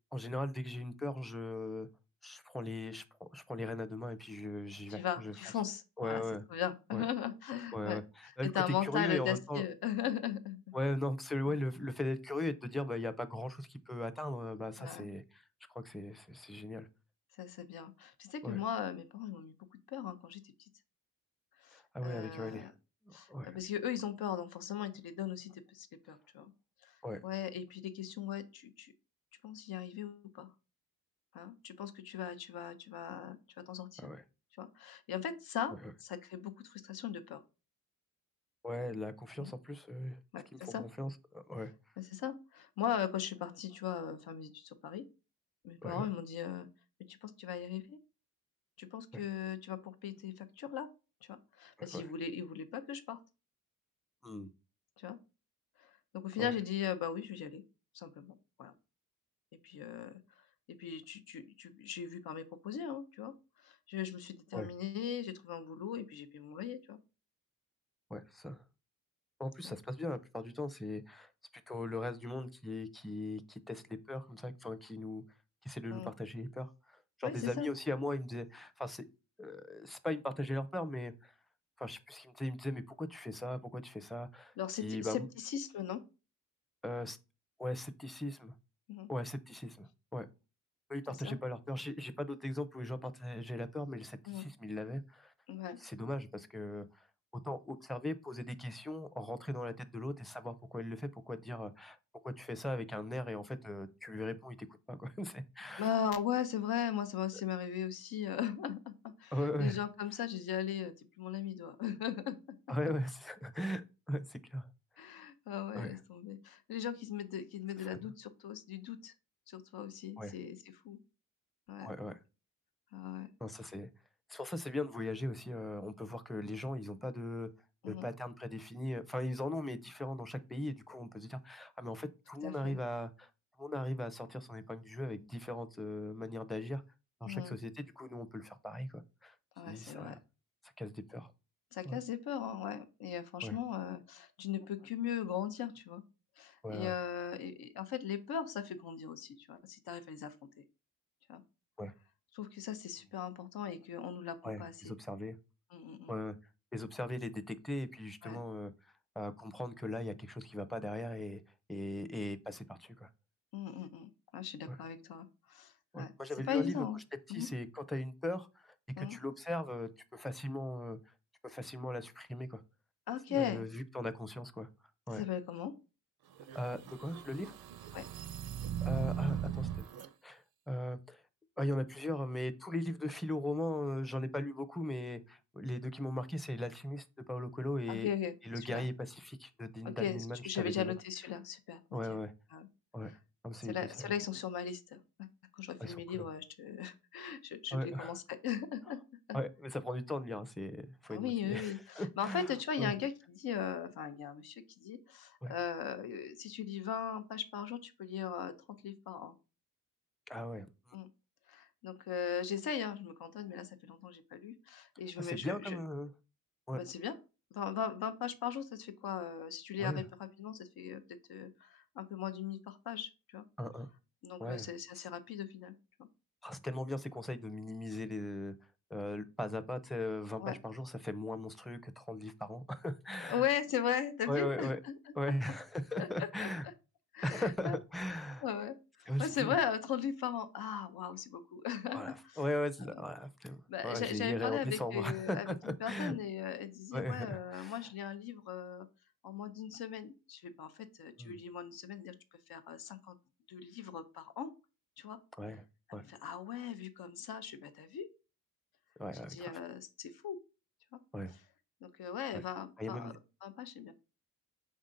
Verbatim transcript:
En général, dès que j'ai une peur, je je prends les je prends je prends les rênes à deux mains et puis je j'y Tu vais, vas, je tu fonce. fonces. Ouais, Ah, c'est ouais, trop bien. ouais, ouais, Ouais, ouais. Là, le tu as un côté mental curieux et en même temps d'acier. ouais, non, parce que, ouais, le le fait d'être curieux et de te dire: «Bah, il y a pas grand chose qui peut atteindre», heu, bah, ça, Ah. c'est je crois que c'est c'est c'est génial. Ça, c'est bien. Tu sais que Ouais. moi, heu, mes parents, ils m'ont mis beaucoup de peur, hein, quand j'étais petite. Ah ouais, avec, ouais, les Heu, ouais, bah, parce qu'eux, ils ont peur, donc forcément, ils te les donnent aussi tes p les peurs, tu vois? ouais. Ouais et puis les questions, ouais: «Tu tu tu penses y arriver ou pas? Hein? Tu penses que tu vas tu vas tu vas tu vas t'en Ah sortir?» ouais, Tu vois? Et en fait, ça, ouais, ouais. ça crée beaucoup de frustration et de peur. Ouais, la Mmh. confiance en plus, heu, est-ce Ouais, qu'ils me c'est font ça. confiance? Heu, ouais, Bah, c'est ça. Moi, heu, quand je suis partie, tu vois, heu, faire mes études sur Paris, mes ouais, parents, ouais, ils m'ont dit, heu: «Mais tu penses que tu vas y arriver? Tu penses ouais, que tu vas pouvoir payer tes factures là?» Tu vois? ouais, Parce qu'ils ouais. voulaient ils voulaient pas que je parte, Mmh. tu vois? Donc au final, Ouais, j'ai dit, heu: «Bah oui, je vais y aller», tout simplement, voilà. Et puis, heu et puis tu tu tu j'ai vu par mes proposés, hein, tu vois? Je je me suis ouais, déterminée, j'ai trouvé un boulot et puis j'ai payé mon loyer, tu vois? ouais, ça. En plus, ça se passe bien la plupart du temps, c'est c'est plutôt le reste du monde qui qui qui teste les peurs comme ça, enfin qui nous qui essaie de nous Mmh. partager les peurs. Genre Ouais, des c'est ça. amis aussi à moi, ils me disaient enfin c'est, heu, c'est pas ils me partageaient leurs peurs, mais enfin je sais plus ce qu'ils me disaient, ils me disaient: «Mais pourquoi tu fais ça? Pourquoi tu fais ça?» Alors Puis scepti bah, m scepticisme, non? heu, s ouais, scepticisme. Mmh mh. Ouais, scepticisme, ouais. Eux, ils C'est partageaient ça? pas leur peur. J'ai j'ai pas d'autres exemples où les gens partageaient la peur, mais le Mmh. scepticisme, ils l'avaient. Ouais. C'est dommage parce que autant observer, poser des questions, rentrer dans la tête de l'autre et savoir pourquoi il le fait, pourquoi dire, heu: «Pourquoi tu fais ça?» avec un air et en fait, heu, tu lui réponds, il t'écoute pas quoi. C'est Bah, ouais, c'est vrai, moi ça m'a ça m'est arrivé aussi, heu, ouais, des ouais, gens comme ça, j'ai dit: «Allez, heu, tu plus mon ami toi». ouais, ouais, c'est ouais, c'est clair. Ah ouais, Ouais, laisse tomber. Les gens qui se mettent de qui te mettent c'est de la fun. doute sur toi aussi du doute sur toi aussi, Ouais, c'est c'est fou. Ouais, ouais, ouais. ah ouais. Non, ça c'est c'est pour ça, c'est bien de voyager aussi, heu, on peut voir que les gens, ils ont pas de de Mmh mh. pattern prédéfini, heu, enfin, ils en ont, mais différents dans chaque pays et du coup, on peut se dire: «Ah mais en fait, tout le Tout à monde arrive fait. à tout le monde arrive à sortir son épingle du jeu avec différentes, heu, manières d'agir dans chaque Mmh. société». Du coup, nous, on peut le faire pareil, quoi. Ouais, Puis c'est vrai. ça ça casse des peurs. Ça Ouais, casse des peurs, hein, ouais et heu, ouais, franchement, heu, tu ne peux que mieux grandir, tu vois? ouais, Et ouais, heu et et en fait, les peurs, ça fait grandir aussi, tu vois? Si tu arrives à les affronter, tu vois? ouais. Je trouve que ça, c'est Mmh. super important et qu'on nous l'apprend Ouais, pas les assez. observer. Mmh, mmh mh. Ouais, ouais. Les observer, les détecter et puis Ouais, justement, heu, heu, comprendre que là, il y a quelque chose qui va pas derrière et et et passer par-dessus, quoi. mmh, mmh mh. Ah, je suis Ouais. d'accord avec toi. Ouais. Ouais, Moi, c'est j'avais pas lu un livre évident, quand hein. j'étais petit, Mmh mh. c'est quand tu as une peur et que Mmh. tu l'observes, heu, tu peux facilement, heu, tu peux facilement la supprimer, quoi. OK. Heu, vu que tu en as conscience, quoi. Ça Ouais. s'appelle comment? Heu, de quoi? Le livre? Ouais. Heu, ah, attends, c'était heu, ah, il y en a plusieurs, mais tous les livres de philo roman, heu, j'en ai pas lu beaucoup, mais les deux qui m'ont marqué, c'est «L'Alchimiste» de Paulo Coelho OK, et OK, et «Le celui-là. Guerrier Pacifique» de Din OK, Dan Millman, je j'avais t'avais déjà dit l'autre. noté celui-là, super, Ouais, ouais, nickel. ouais, Ah ouais. ouais. Non, c'est Ceux-là deux, ça ceux-là, ils sont sur ma liste. Quand j'aurai ouais, ils fini sont mes cool, livres, ouais. heu, je te je je Ouais, les commencerai. ouais, mais ça prend du temps de lire, hein, c'est faut Ah être oui, motivé. oui, oui. Mais en fait, tu vois, il y a Ouais, un gars qui dit, heu, enfin, il y a un monsieur qui dit, ouais. heu: «Si tu lis vingt pages par jour, tu peux lire, heu, trente livres par an». Ah ouais. Mmh. Mmh. Donc heu, j'essaye, hein, je me cantonne, mais là, ça fait longtemps que j'ai pas lu et je Ah, me c'est je bien je comme, heu ouais, bah, c'est bien. vingt vingt vingt pages par jour, ça te fait quoi, heu, si tu lis ouais, rap rapidement, ça te fait, heu, peut-être, heu, un peu moins d'une minute par page, tu vois? hein, hein. Donc heu, Ouais. c'est c'est assez rapide au final, tu vois? Ah, c'est tellement bien ces conseils de minimiser les, heu le pas à pas, tu sais, heu, vingt Ouais. pages par jour, ça fait moins monstrueux que trente livres par an. Ouais, c'est vrai, tu as Ouais, vu? ouais, ouais, ouais. Ouais, ouais, ouais. Ouais, Ouais, je c'est dis vrai, heu, trente livres par an. Ah waouh, c'est beaucoup. oh la f ouais, ouais, c'est ça, oh la flemme. Bah, Ouais, j'a je les j'avais lirai parlé en avec, décembre. heu, avec une personne et heu, elle disait: Ouais. «Ouais, heu, moi je lis un livre, heu, en moins d'une semaine». Je fais: «Bah, en fait, heu, tu Mmh. lis moins d'une semaine, c'est-à-dire que tu peux faire, heu, cinquante-deux livres par an», tu vois? Ouais, Elle ouais, m'a fait: «Ah ouais, vu comme ça», je fais: «Bah, tu as vu?» ouais, J'ai ouais, dit: grave. «Heu, c'est fou», tu vois? Ouais, Donc heu, ouais, ouais. vingt Ah, il y a même vingt, heu, vingt pages, c'est bien.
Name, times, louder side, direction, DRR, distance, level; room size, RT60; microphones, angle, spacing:
voice 1, 0.1-1.9 2.2-5.3 6.0-6.4 6.9-7.0 7.7-9.6 10.7-15.4 15.7-16.9 18.4-18.6 21.7-22.7 23.1-23.6 27.0-27.2 34.0-34.2 38.6-40.2 40.5-41.7 45.8-46.1 49.1-49.2 51.8-52.0 54.2-54.5 56.4-56.5 64.5-64.7 68.1-68.6 69.4-71.3 71.7-75.2 75.6-79.0 79.4-81.3 81.8-84.5 84.8-85.3 86.8-87.2 87.6-88.5 89.1-90.3 90.9-95.3 95.8-97.0 97.3-102.0 102.2-105.9 109.3-109.8 112.7-114.7 115.7-116.0 117.8-118.0 120.2-120.4 121.8-122.2 123.4-123.9 124.3-127.5 127.9-133.3 133.6-136.8 137.2-139.3 139.6-140.2 140.8-141.3 141.8-142.0 143.4-143.6 146.6-147.0 151.8-151.9 154.4-155.4 156.1-156.4 156.7-158.7 159.2-161.4 161.7-163.1 164.7-164.8 165.9-166.8 167.3-171.0 171.4-172.6 173.3-174.7 175.1-175.2 176.5-177.5 178.8-179.8 180.2-181.2 181.6-188.1 188.4-190.9 191.9-192.3 192.9-193.1 193.4-194.1 195.8-196.3 197.7-198.1 199.3-202.9 205.4-205.5 210.3-211.0 215.2-216.1 216.7-216.8 219.8-220.0 223.6-223.9 224.4-224.7 226.4-228.5 228.9-233.4 234.3-234.8 235.2-236.6 237.2-238.4 239.1-239.5 241.9-246.1 246.9-247.8 251.2-251.4 255.4-255.6 255.9-256.0 259.0-259.6 261.1-261.3 262.3-262.4 262.8-263.2, left 1 dB, ahead, 11 dB, 0.5 m, -39 dB
voice 2, 4.9-6.2 6.5-8.0 8.4-10.6 11.5-11.6 14.8-15.1 17.4-19.6 19.9-20.4 21.6-22.7 23.1-26.5 26.8-26.9 27.2-28.9 29.4-30.5 31.3-34.1 34.6-35.7 36.0-37.4 39.4-39.5 40.3-40.8 42.0-45.0 45.6-46.7 47.1-48.0 48.8-50.9 51.3-53.2 55.0-55.2 55.8-57.6 57.9-58.7 59.6-60.2 60.8-63.3 63.6-67.0 69.6-69.8 75.9-76.1 77.2-77.7 84.6-86.0 88.9-89.1 91.2-91.4 94.3-94.5 95.5-95.8 105.8-112.4 115.0-119.1 119.5-120.6 120.8-121.0 121.7-121.9 122.9-123.3 127.8-128.0 132.4-132.8 137.2-137.6 139.6-140.2 141.7-146.0 146.4-150.3 151.3-151.4 152.3-154.9 155.7-156.1 158.2-158.4 163.5-166.1 166.5-167.0 167.3-167.5 169.0-169.2 173.1-173.6 175.1-175.7 177.9-178.0 187.9-188.3 188.7-188.8 189.8-192.2 192.5-192.7 193.1-193.2 193.7-195.3 195.5-199.0 199.3-199.4 201.1-209.3 210.9-211.1 211.5-215.8 216.7-217.1 217.5-221.0 221.3-223.4 224.2-225.7 226.0-226.1 230.4-230.5 233.2-234.9 236.0-236.5 237.1-237.8 238.4-238.8 239.2-242.4 242.9-243.0 243.7-248.9 249.2-252.1 252.5-253.1 253.5-254.5 255.0-255.2 255.9-258.1 259.3-260.4 260.9-261.0 261.8-263.1 263.4-263.9, left 9 dB, 80° left, 10 dB, 0.6 m, -39 dB
sound 1, 176.3-180.1, right 10 dB, 80° right, 0.5 m, -39 dB
5.3 x 3.6 x 2.5 m, 0.30 s
cardioid pair, 60°, 36 cm